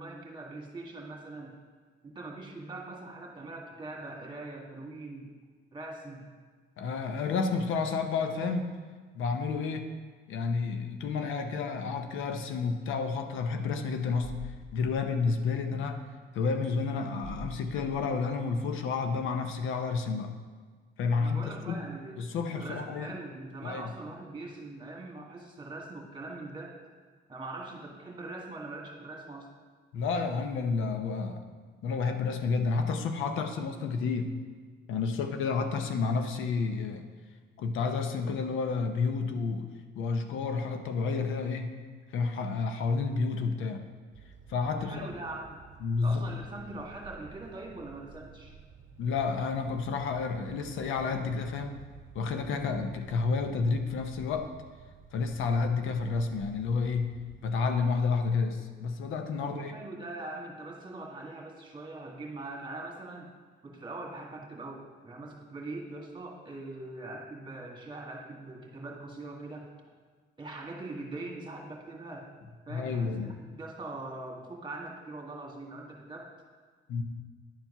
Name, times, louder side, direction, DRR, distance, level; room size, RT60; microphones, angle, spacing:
voice 1, 0.0-1.6 2.0-5.3 5.7-6.3 21.1-22.2 22.5-26.7 27.3-29.5 44.7-45.6 46.0-48.6 59.4-63.3 63.6-69.6 70.4-72.3 72.7-73.3 73.6-76.3, right 2 dB, 25° right, 0 dB, 1.8 m, -42 dB
voice 2, 6.8-8.8 9.1-9.9 10.3-14.3 14.7-16.0 16.3-20.3 21.0-21.8 22.2-23.1 23.6-23.9 29.9-31.4 31.8-34.3 34.9-37.0 37.6-39.7 39.9-41.8 42.1-43.8 44.5-45.1 45.8-46.3 49.0-51.8 52.1-54.5 55.1-57.1 57.4-59.7 72.7-73.3 76.9-77.0, left 4 dB, 85° left, 6 dB, 0.8 m, -30 dB
sound 1, 14.2-15.8 16.6-16.9 17.2-19.4, right 1 dB, 35° left, 1.3 m, -47 dB
sound 2, 44.1-57.4, right 6 dB, 65° right, 0.7 m, -52 dB
10.5 x 4.5 x 5.6 m, 1.5 s
cardioid pair, 90°, 20 cm